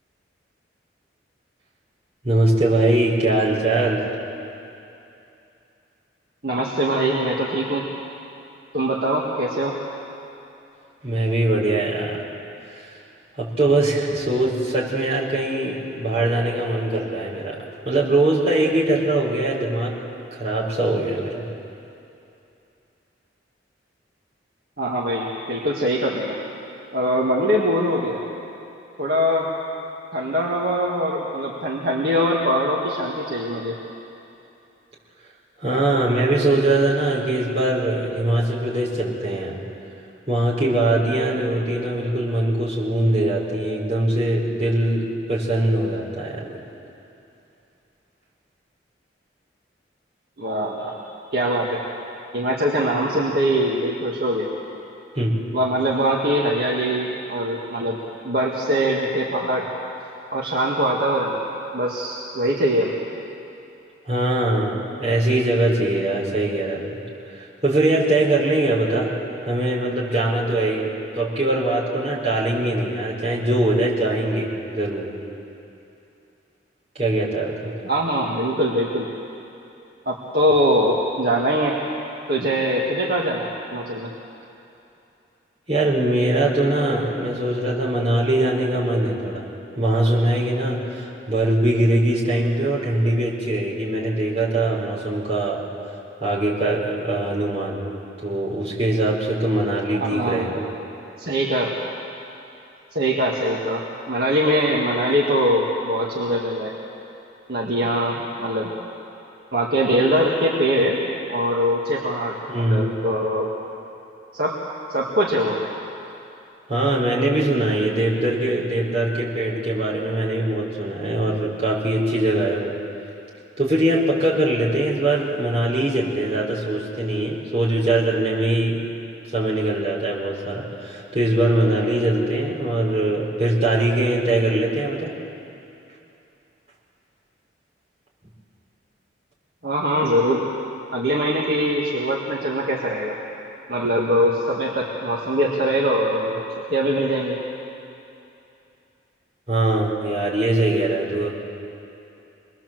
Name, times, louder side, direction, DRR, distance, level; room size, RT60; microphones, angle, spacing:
voice 1, 2.2-4.1 11.0-12.2 12.7-12.9 13.4-20.0 20.3-21.4 35.6-39.6 40.3-46.6 55.1-55.4 64.0-67.0 67.3-69.1 69.4-75.1 77.0-77.7 85.7-89.5 89.8-95.6 96.2-97.8 98.2-100.6 112.5-112.8 116.7-122.8 123.6-128.8 129.3-135.1 149.5-151.3, right 1 dB, 35° right, -5 dB, 4.9 m, -22 dB
voice 2, 6.4-7.8 8.7-9.8 24.8-26.4 26.9-28.3 29.0-29.5 30.1-33.8 50.4-51.0 51.3-51.8 52.3-54.5 55.5-58.0 58.2-59.7 60.3-61.4 61.7-63.0 77.8-79.1 80.1-81.8 82.3-84.1 99.9-100.5 101.2-101.8 102.9-106.7 107.5-108.7 109.5-111.0 111.3-113.5 114.3-114.6 114.9-115.6 139.6-140.5 140.9-143.2 143.7-146.4 146.7-147.4, equal, 55° right, -3 dB, 2.0 m, -22 dB
26.0 x 21.5 x 7.7 m, 2.7 s
head